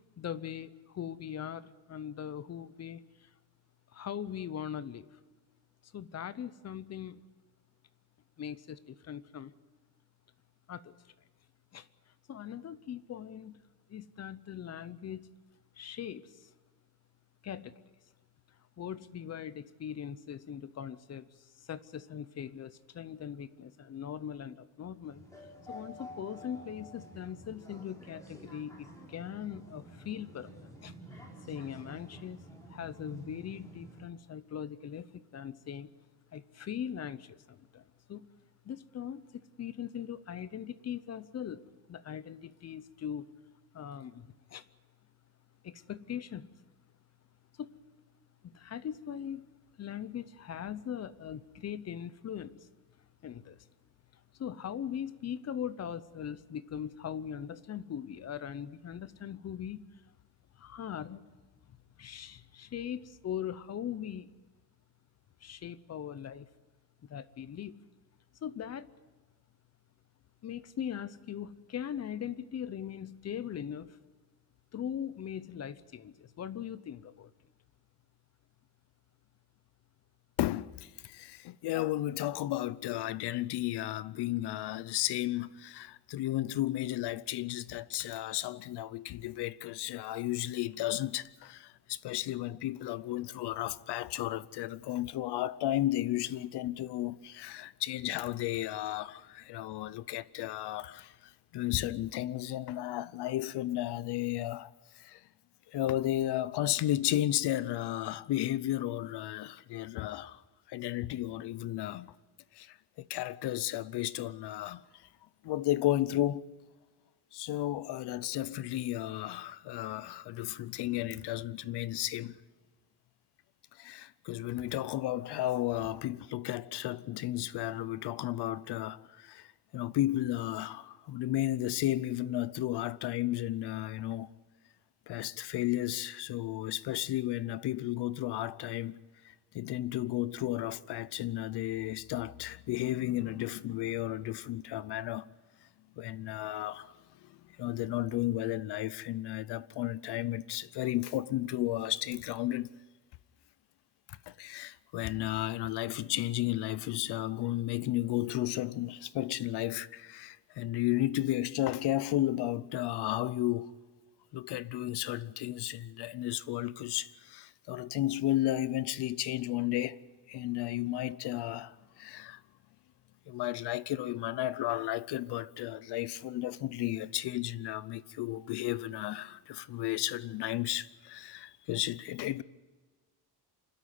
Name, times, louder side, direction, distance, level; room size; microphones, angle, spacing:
voice 1, 0.2-3.3 3.9-5.1 5.8-7.2 8.4-9.5 10.7-10.9 11.7-11.9 12.3-13.6 13.9-15.3 15.8-16.5 17.4-17.8 18.8-25.2 25.7-30.9 31.5-32.4 32.7-35.9 36.3-37.8 38.1-38.3 38.6-43.3 43.7-44.6 45.6-46.5 47.6-47.8 48.4-49.5 49.8-52.7 53.2-53.7 54.4-59.8 60.6-61.3 61.7-64.3 65.4-66.5 67.0-67.8 68.4-68.9 70.4-74.0 74.7-77.3, left 9 dB, 40° left, 0.7 m, -40 dB
sound 1, 25.0-34.0, equal, 10° left, 3.9 m, -50 dB
voice 2, 80.4-104.7 105.0-105.2 105.7-110.4 110.7-112.1 112.5-114.8 115.4-116.4 117.3-122.4 123.7-134.3 135.1-145.2 146.0-147.0 147.2-152.7 154.1-163.7 164.3-170.0 170.3-172.4 173.3-182.4, left 14 dB, 75° left, 0.8 m, -33 dB
27.0 x 12.5 x 9.5 m
cardioid pair, 175°, 41 cm